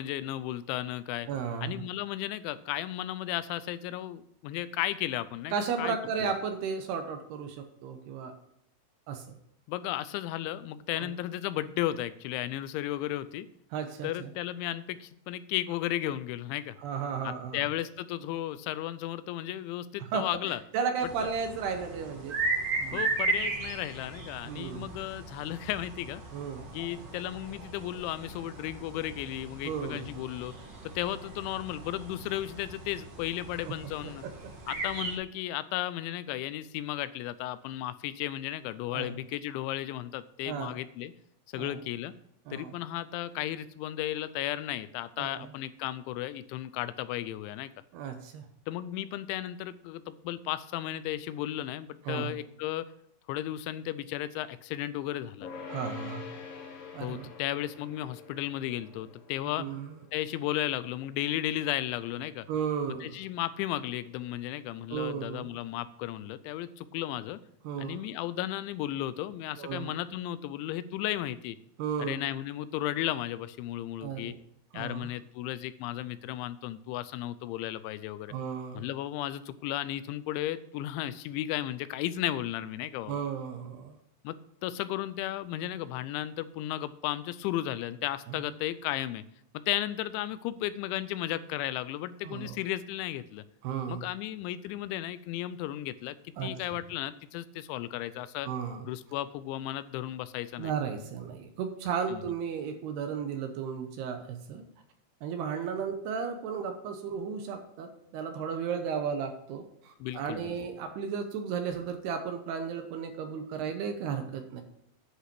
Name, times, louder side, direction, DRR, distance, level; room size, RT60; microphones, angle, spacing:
voice 1, 0.0-1.3 1.6-6.3 9.7-13.5 14.0-16.8 17.2-20.6 22.9-26.2 26.7-30.5 30.8-34.2 34.7-41.1 41.5-42.1 42.5-47.7 48.7-52.9 53.3-55.5 57.0-59.7 60.1-62.5 63.0-67.4 67.8-71.6 72.0-74.3 74.7-78.3 78.7-83.2 84.2-84.4 84.6-89.2 89.7-93.4 93.9-98.5 98.9-100.7 102.1-102.2 110.0-110.5, left 13 dB, 90° left, 15 dB, 3.0 m, -34 dB
voice 2, 1.3-1.9 5.5-8.3 9.1-9.4 11.0-11.1 13.7-14.3 16.8-17.6 20.1-22.4 22.8-23.0 24.5-24.9 26.3-26.7 29.6-30.1 33.7-33.8 38.9-39.1 40.5-40.7 41.6-41.8 42.5-42.7 45.2-45.5 47.9-48.5 52.1-52.3 55.7-56.3 56.9-57.3 59.6-60.0 62.5-63.2 64.9-65.5 67.6-68.0 69.6-69.9 71.8-72.2 74.0-74.4 74.7-75.1 78.3-78.9 83.1-84.0 88.3-88.4 92.2-92.6 93.6-94.0 96.4-96.8 98.4-98.9 100.6-104.6 105.2-114.6, right 6 dB, 75° right, 6 dB, 2.7 m, -34 dB
sound 1, 21.0-35.2, right 3 dB, 50° right, 1.7 m, -37 dB
sound 2, 55.4-66.7, left 5 dB, 60° left, 3.2 m, -48 dB
10.0 x 5.5 x 5.9 m, 0.72 s
omnidirectional pair, 5.2 m